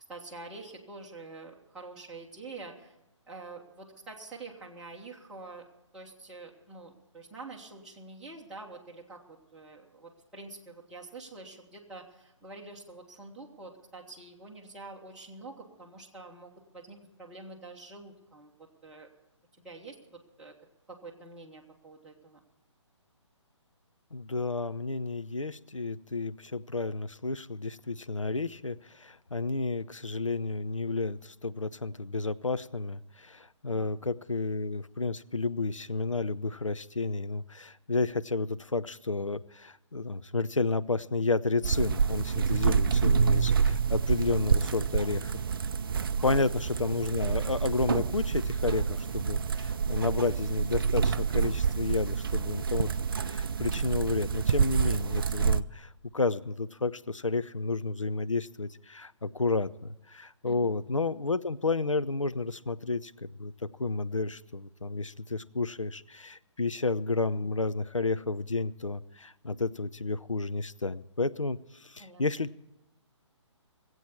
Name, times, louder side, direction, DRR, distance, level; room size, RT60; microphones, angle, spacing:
voice 1, 0.0-2.9 3.3-5.6 5.9-18.5 18.8-19.1 19.6-20.0 20.4-20.5 20.9-22.4 33.6-33.8 46.0-46.3 49.9-50.0 60.4-60.7 72.0-72.2, right 3 dB, 5° right, -6 dB, 1.4 m, -46 dB
voice 2, 24.1-45.3 46.2-52.9 53.2-63.5 63.8-72.6, left 3 dB, 85° left, 13 dB, 0.6 m, -31 dB
sound 1, 41.6-55.6, right 6 dB, 45° right, 0.5 m, -28 dB
21.0 x 8.2 x 7.1 m, 0.96 s
figure-of-eight pair, 135°, 16 cm